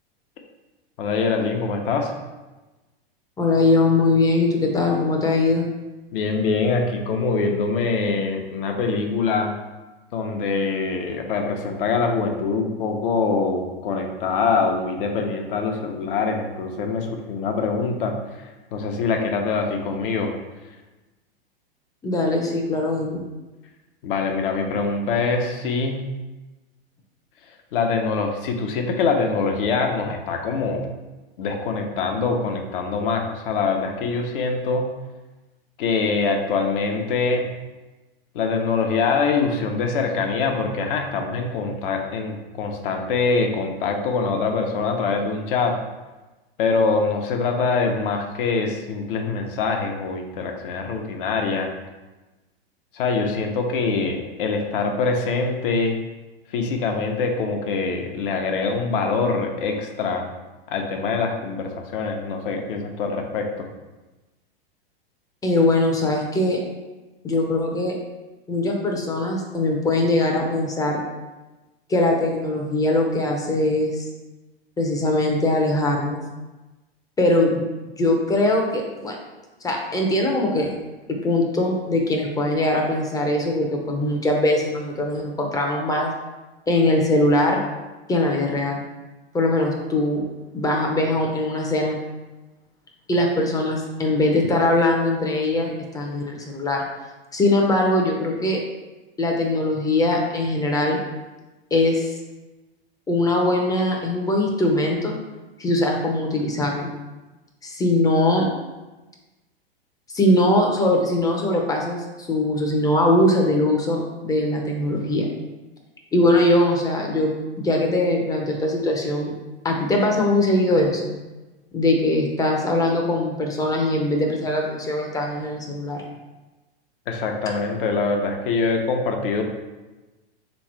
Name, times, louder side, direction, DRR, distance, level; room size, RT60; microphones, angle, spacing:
voice 1, 1.0-2.1 6.1-9.5 10.1-20.3 24.0-26.1 27.5-30.9 31.4-34.9 35.8-37.5 38.3-45.8 46.6-51.7 52.9-56.0 56.5-60.3 60.7-63.7 127.1-129.4, left 4 dB, 60° left, 3 dB, 0.8 m, -24 dB
voice 2, 3.4-5.7 22.0-23.2 65.4-66.6 67.2-68.0 68.5-71.0 71.9-74.0 74.8-76.2 77.2-77.7 78.0-79.1 79.6-80.7 81.1-86.1 86.7-87.6 88.1-88.8 89.3-90.2 90.5-92.0 93.1-96.8 97.3-98.6 99.2-101.0 101.7-102.1 103.1-105.2 105.6-106.9 107.6-108.5 110.1-115.3 116.1-119.3 119.6-121.1 121.7-126.0, left 2 dB, 10° left, 0 dB, 0.6 m, -21 dB
3.5 x 3.1 x 4.6 m, 1.1 s
hypercardioid pair, 110°, 30 cm